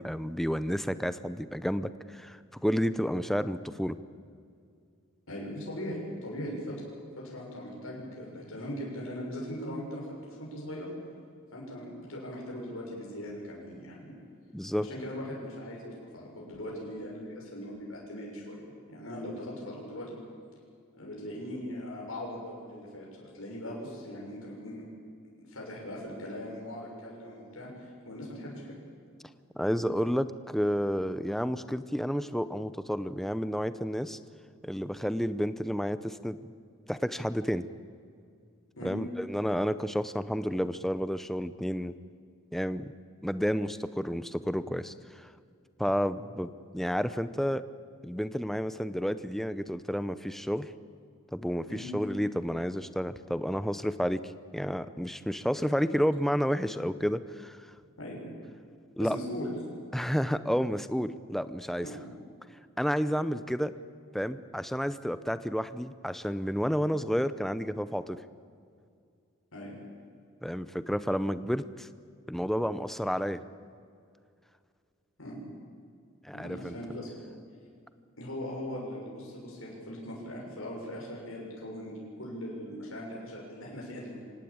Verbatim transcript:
آم، بيونسك، عايز حد يبقى جنبك. فكل دي بتبقى مشاعر من الطفولة. ايوه، دي طبيعي طبيعي، دي فترة فترة انت محتاج الاهتمام جدا، لان بالذات انت لو انت ما خدتوش وانت صغير، فانت بتبقى محتاجه دلوقتي بزيادة كمان يعني. عشان بالظبط. كده الواحد مش عايز يدخل في علاقات دلوقتي ليه، لان بيحس ان هو بيبقى اعتمادي شوية. يعني انا لو دخلت في علاقة دلوقتي بتلاقيني آه، بعوض بقى كل اللي فات، بتلاقيني بقى بص يعني ممكن اكون فاتح بقى في الكلام واقعد اتكلم وبتاع، والناس ما تحبش كده. عايز اقول لك آه، يعني مشكلتي انا مش ببقى متطلب، يعني من نوعية الناس اللي بخلي البنت اللي معايا تسند، متحتاجش حد تاني. فاهم؟ امم. لان انا انا كشخص أنا الحمد لله بشتغل بدل الشغل اتنين، يعني ماديا مستقر مستقر كويس. ف يعني عارف انت، البنت اللي معايا مثلا دلوقتي دي انا جيت قلت لها ما فيش شغل. طب وما فيش شغل ليه؟ طب ما انا عايز اشتغل. طب انا هصرف عليكي، يعني مش مش هصرف عليكي اللي هو بمعنى وحش او كده. ايوه ايوه، بس لا. مسؤول. اه مسؤول، لا مش عايزه. اه. انا عايز اعمل كده، فاهم؟ عشان عايز تبقى بتاعتي لوحدي، عشان من وانا وانا صغير كان عندي جفاف عاطفي. ايوه فاهم الفكره؟ فلما كبرت الموضوع بقى مؤثر عليا. اه، يعني انا عارف انت. فاهم للاسف. هو هو اللي بص بص هي طفولتنا في الآخر، في الاول وفي الاخر هي بتكون كل المشاعر اللي احنا شا... اللي احنا فيها دي.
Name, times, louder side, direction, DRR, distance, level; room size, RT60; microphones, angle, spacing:
voice 1, 0.0-4.0 14.5-14.9 29.6-34.2 34.6-36.5 36.9-37.7 38.8-41.9 42.5-42.9 43.2-45.3 45.8-47.6 48.0-50.7 51.3-57.6 59.0-59.2 59.9-61.9 62.8-63.7 64.1-68.2 70.4-71.9 72.3-73.4 76.2-76.7, equal, ahead, 13 dB, 0.7 m, -31 dB
voice 2, 5.3-6.9 7.2-10.9 11.5-14.1 14.8-20.2 20.9-24.8 25.5-28.8 38.8-39.0 51.7-51.9 58.0-58.2 59.0-59.5 61.8-62.0 69.5-69.7 75.2-75.4 76.3-77.1 78.2-84.2, left 1 dB, 75° left, -3 dB, 6.7 m, -40 dB
25.0 x 18.5 x 8.8 m, 2.3 s
head